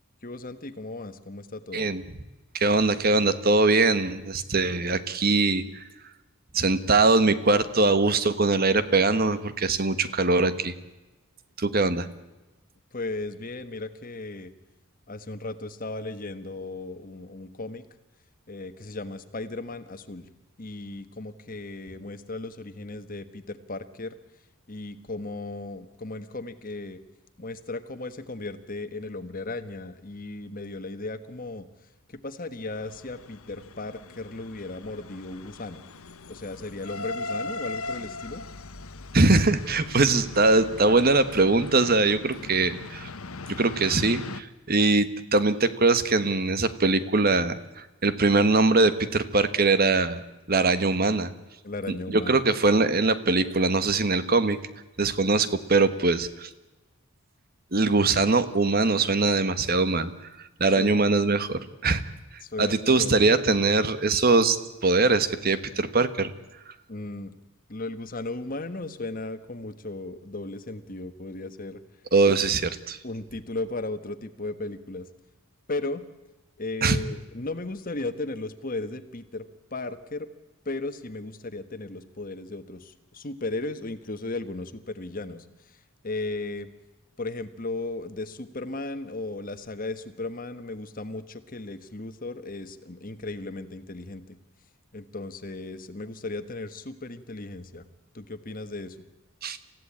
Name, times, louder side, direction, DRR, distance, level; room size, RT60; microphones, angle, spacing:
voice 1, 0.2-1.9 12.9-14.5 15.1-17.8 18.5-20.3 20.6-24.1 24.7-27.0 27.4-31.7 32.1-35.8 36.3-38.4 51.6-52.4 60.8-60.9 62.4-63.1 66.9-67.3 67.7-71.8 73.0-75.1 75.7-76.0 76.6-79.4 79.7-80.3 80.6-85.5 86.0-86.7 87.2-94.4 94.9-97.8 98.1-99.0, left 2 dB, 40° left, 10 dB, 1.4 m, -36 dB
voice 2, 2.5-5.8 6.5-10.7 11.6-12.1 39.1-43.1 43.5-50.2 50.5-51.3 51.9-54.6 55.0-56.5 57.7-60.1 60.6-62.0 62.6-64.6 64.8-66.3 72.1-73.0 76.8-77.0 99.4-99.6, right 3 dB, 45° right, 12 dB, 1.3 m, -22 dB
sound 1, 32.7-44.4, left 3 dB, 85° left, 1.1 m, -39 dB
28.0 x 15.5 x 8.7 m, 1.1 s
head